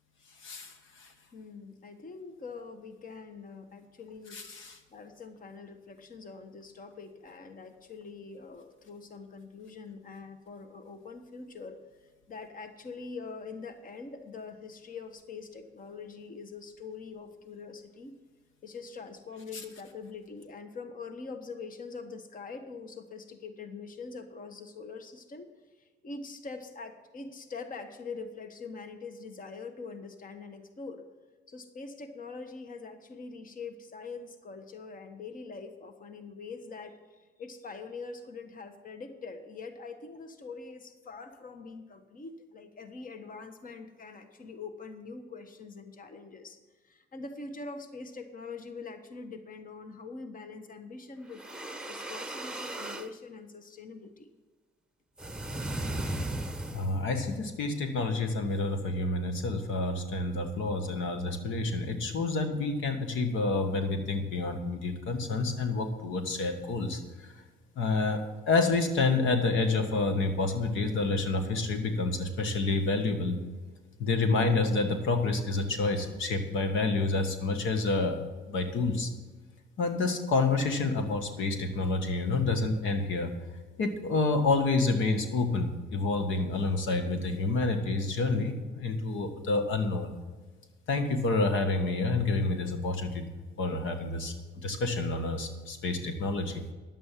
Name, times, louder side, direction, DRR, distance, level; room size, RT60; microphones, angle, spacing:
voice 1, 0.4-1.1 4.3-4.8 56.7-67.3 67.7-73.4 74.0-78.2 78.5-79.1 79.8-83.3 83.8-90.1 90.9-93.2 93.6-96.6, left 3 dB, 85° left, 7 dB, 1.5 m, -28 dB
voice 2, 1.3-4.4 4.9-18.1 18.6-31.1 31.5-46.6 46.8-51.4 51.9-54.3 94.5-94.6, left 4 dB, 45° left, 8 dB, 1.3 m, -44 dB
sound 1, 51.3-53.1 55.2-57.1, right 1 dB, 5° right, 0.9 m, -36 dB
11.0 x 8.0 x 7.4 m, 1.3 s
cardioid pair, 90°, 20 cm